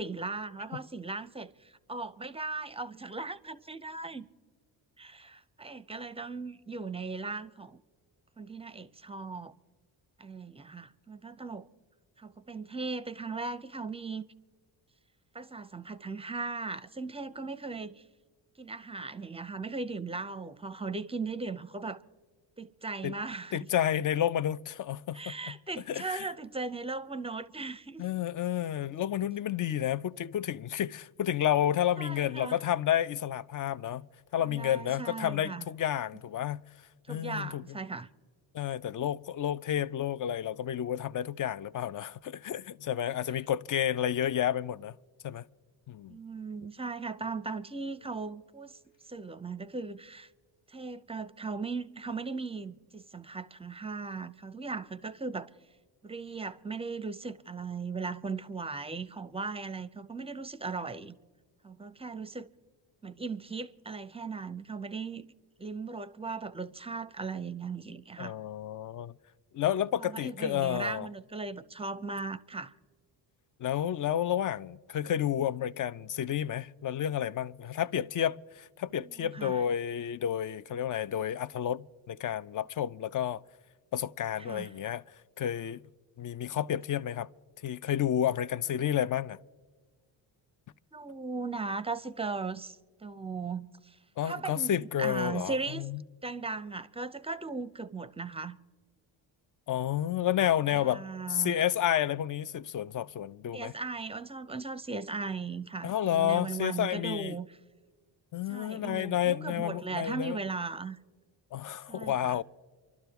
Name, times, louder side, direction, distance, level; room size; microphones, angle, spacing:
voice 1, 0.0-4.3 5.0-7.8 8.4-9.5 10.2-11.7 12.2-14.3 15.3-18.0 18.6-22.0 22.6-23.7 25.1-28.0 32.0-32.6 34.5-35.7 37.1-38.1 46.1-48.8 49.1-50.3 50.7-55.5 56.0-61.2 61.6-62.5 63.0-65.3 65.6-68.3 70.0-72.7 79.0-79.6 84.4-84.7 90.9-94.0 94.2-95.9 96.2-98.6 100.7-101.6 103.5-107.5 108.5-111.0 111.9-112.4, right 4 dB, 15° right, 0.5 m, -38 dB
voice 2, 23.5-25.3 25.9-26.3 28.0-34.1 34.3-36.6 37.1-37.6 38.5-44.9 45.2-45.5 45.9-46.2 68.2-69.1 69.5-71.1 73.6-83.4 83.9-85.0 85.4-85.8 86.2-87.3 87.6-89.4 94.2-96.0 99.7-101.0 101.3-103.7 105.8-107.4 108.3-110.4 111.5-112.4, left 10 dB, 45° left, 0.4 m, -30 dB
28.0 x 12.0 x 3.5 m
cardioid pair, 65°, 48 cm